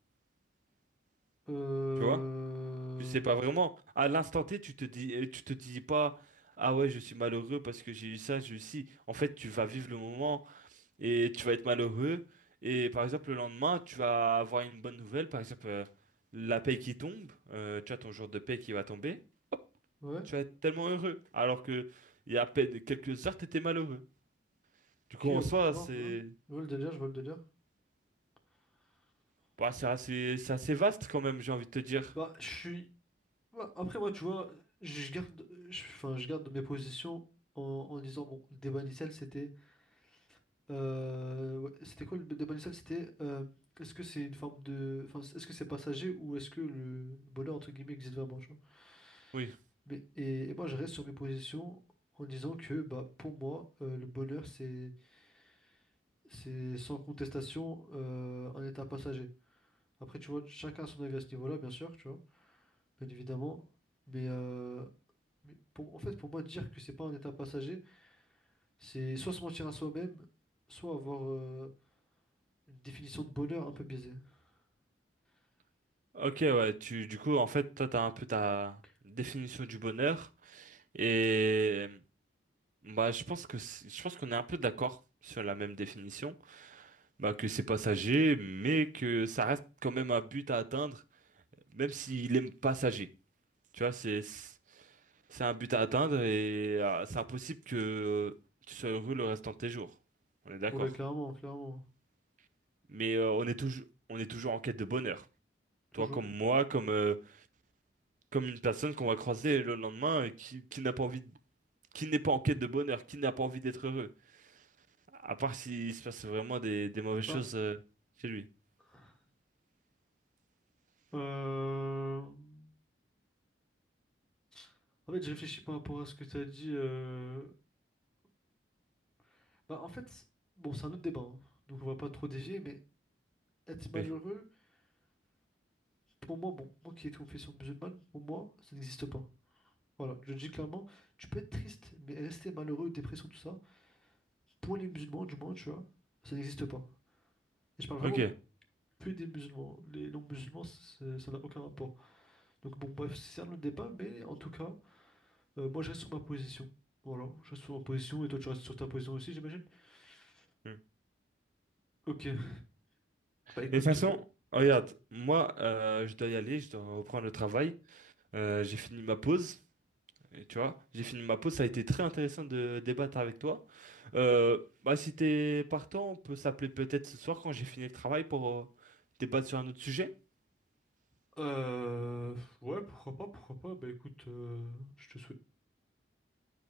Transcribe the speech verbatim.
Tu vois? Tu sais pas Euh... vraiment. À l'instant T, tu te dis, euh, tu te dis pas, ah ouais, je suis malheureux parce que j'ai eu ça, j'ai eu ci. En fait, tu vas vivre le moment et tu vas être malheureux. Et par exemple, le lendemain, tu vas avoir une bonne nouvelle. Par exemple, euh, la paye qui tombe, euh, tu as ton jour de paye qui va tomber. Hop, Ouais. tu vas être tellement heureux. Alors que il y a à peine quelques heures, tu étais malheureux. Du Ok, coup, en ouais, soi, d'accord. Ouais. c'est Je vois le délire, je vois le délire. bah, c'est assez, c'est assez vaste quand même, j'ai envie de te dire. Bah, je suis. Bah, après, moi, tu vois, je garde, je, enfin, je garde mes positions en, en disant, bon, le débat initial, c'était. euh, ouais, c'était quoi le débat initial? C'était. euh, est-ce que c'est une forme de. Enfin, est-ce que c'est passager ou est-ce que le bonheur, entre guillemets, existe vraiment, tu vois? Oui, Mais, et, et moi, je reste sur mes positions en disant que, bah, pour moi, euh, le bonheur, c'est. C'est sans contestation euh, un état passager. Après, tu vois, chacun a son avis à ce niveau-là, bien sûr, tu vois, bien évidemment. Mais, euh, mais pour- en fait, pour moi, dire que c'est pas un état passager, c'est soit se mentir à soi-même, soit avoir euh, une définition de bonheur un peu biaisée. ok, ouais, tu, du coup, en fait, toi, t'as un peu ta définition du bonheur. Et bah, je pense que c'est- je pense qu'on est un peu d'accord sur la même définition. Bah, que c'est passager, mais que ça reste quand même un but à atteindre, même s'il est passager. Tu vois, c'est, c'est un but à atteindre et euh, c'est impossible que tu sois heureux le restant de tes jours. On est Ouais, d'accord. clairement, clairement. Mais euh, on est toujours, on est toujours en quête de bonheur. Toi comme Toujours. moi, comme, euh, comme une personne qu'on va croiser le lendemain et qui, qui n'a pas envie, qui n'est pas en quête de bonheur, qui n'a pas envie d'être heureux. À part s'il se passe vraiment des, des mauvaises Bah, choses euh, chez lui. euh, en fait, je réfléchis par rapport à ce que tu as dit. euh, Bah, en fait, bon, c'est un autre débat, hein. Donc on va pas trop dévier, mais être Oui. malheureux, pour moi, bon, moi qui ai confession musulmane, pour moi, ça n'existe pas. Voilà, je le dis clairement, tu peux être triste, mais rester malheureux, dépression, tout ça, pour les musulmans, du moins, tu vois, ça n'existe pas. Et je parle vraiment Ok. plus des musulmans. Les non-musulmans, c'est- ça n'a aucun rapport. Donc bon, bref, c'est un autre débat, mais en tout cas, euh, moi je reste sur ma position. Voilà, je reste sur ma position, et toi tu restes sur ta position aussi, j'imagine? Hmm. Ok, bah Et de toute écoute, euh, façon, regarde, moi, euh, je dois y aller, je dois reprendre le travail. Euh, j'ai fini ma pause. Et tu vois, j'ai fini ma pause. Ça a été très intéressant de débattre avec toi. Euh, bah, si t'es partant, on peut s'appeler peut-être ce soir quand j'ai fini le travail pour euh, débattre sur un autre sujet. euh, ouais, pourquoi pas, pourquoi pas, bah écoute, euh, je te souhaite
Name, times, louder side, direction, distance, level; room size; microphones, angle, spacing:
voice 1, 1.5-3.3 20.0-20.3 25.2-25.4 25.7-26.2 26.5-27.4 32.1-32.9 33.5-37.2 37.5-39.8 40.1-40.4 40.7-49.5 49.9-51.8 52.1-55.6 56.2-59.3 60.0-62.6 63.0-63.7 64.1-64.9 65.4-68.2 68.8-70.2 70.7-71.7 72.7-74.4 100.7-101.8 106.0-106.2 117.3-117.4 118.9-119.1 121.1-122.7 124.5-124.7 125.1-127.5 129.7-130.2 130.6-131.4 131.7-132.8 133.7-134.4 136.3-139.2 140.0-144.0 144.6-145.8 146.2-146.8 147.8-148.2 149.0-156.7 157.0-160.4 162.1-162.6 163.6-164.0 164.6-164.7 181.4-185.3, equal, 5° left, 1.1 m, -41 dB
voice 2, 3.0-3.7 4.0-6.1 6.6-10.6 11.0-12.2 12.6-15.9 16.3-19.2 20.3-21.8 22.3-24.0 25.1-26.3 29.6-32.1 49.3-49.6 76.1-78.8 79.0-82.0 82.8-85.0 85.2-86.9 87.2-91.0 91.7-93.1 93.8-94.5 95.3-98.3 98.7-99.9 100.5-100.7 102.9-105.2 105.9-107.2 108.3-111.3 111.9-114.1 115.2-117.8 118.2-118.4 133.9-134.0 148.0-148.3 160.6-160.8 163.5-164.2 164.5-164.9 165.1-169.6 170.3-178.7 179.2-180.1, right 3 dB, 45° right, 0.6 m, -33 dB
10.5 x 5.1 x 4.7 m
head